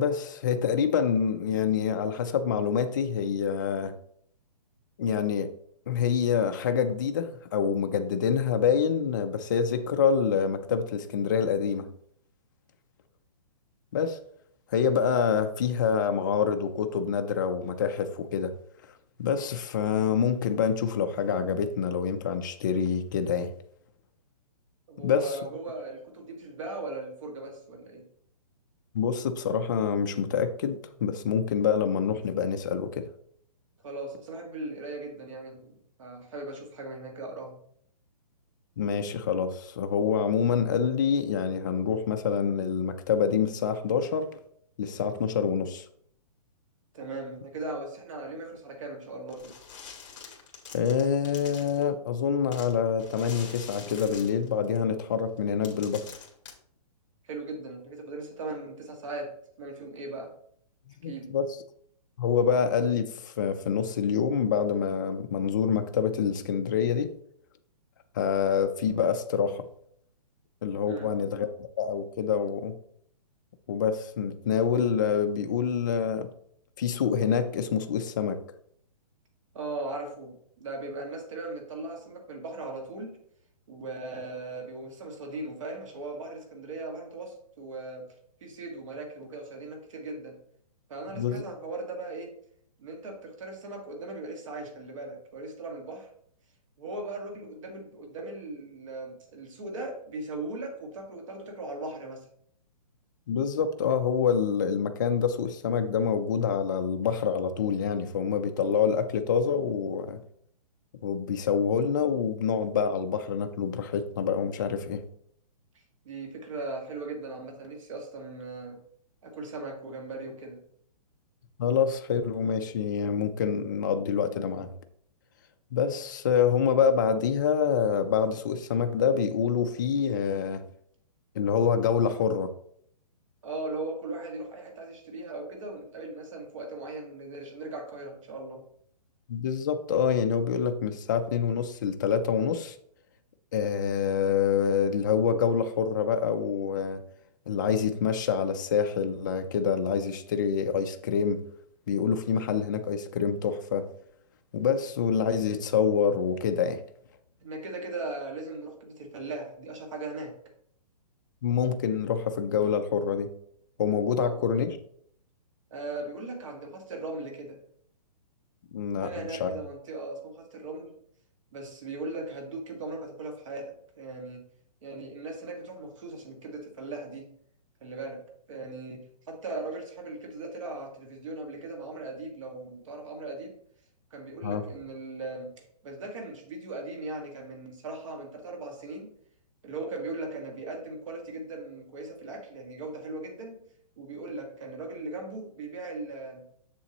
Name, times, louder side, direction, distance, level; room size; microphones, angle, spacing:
voice 1, 0.0-3.9 5.0-5.5 5.9-11.9 13.9-14.2 14.7-18.5 19.2-23.5 25.0-25.3 28.9-33.1 38.8-44.3 44.8-45.8 50.7-56.1 61.0-61.5 62.2-67.1 68.1-69.7 70.6-72.8 73.7-76.3 76.8-78.4 91.1-91.4 103.3-110.2 111.0-115.0 121.6-124.7 125.7-130.6 131.3-132.5 139.3-142.7 143.5-147.0 147.5-151.4 151.9-153.9 154.5-156.8 161.4-163.3 163.8-164.8 168.7-169.6 184.4-184.6, left 7 dB, 30° left, 0.4 m, -26 dB
voice 2, 24.9-28.1 33.8-37.6 46.9-49.5 57.2-59.3 59.6-60.3 61.0-61.3 70.8-71.1 79.5-83.2 83.7-88.1 88.4-90.4 90.9-92.3 92.8-96.1 96.8-102.2 116.0-118.8 119.2-120.6 133.4-138.6 157.4-160.3 164.2-164.4 165.7-167.6 169.0-170.9 171.5-174.4 174.8-177.3 177.8-178.2 178.5-183.5 184.1-189.1 189.6-193.6 194.0-196.4, right 2 dB, 50° right, 1.8 m, -38 dB
sound 1, 49.3-51.9 52.5-54.8 55.4-55.5 55.6-56.5, left 6 dB, 50° left, 1.8 m, -45 dB
6.9 x 6.9 x 2.9 m
hypercardioid pair, 170°, 21 cm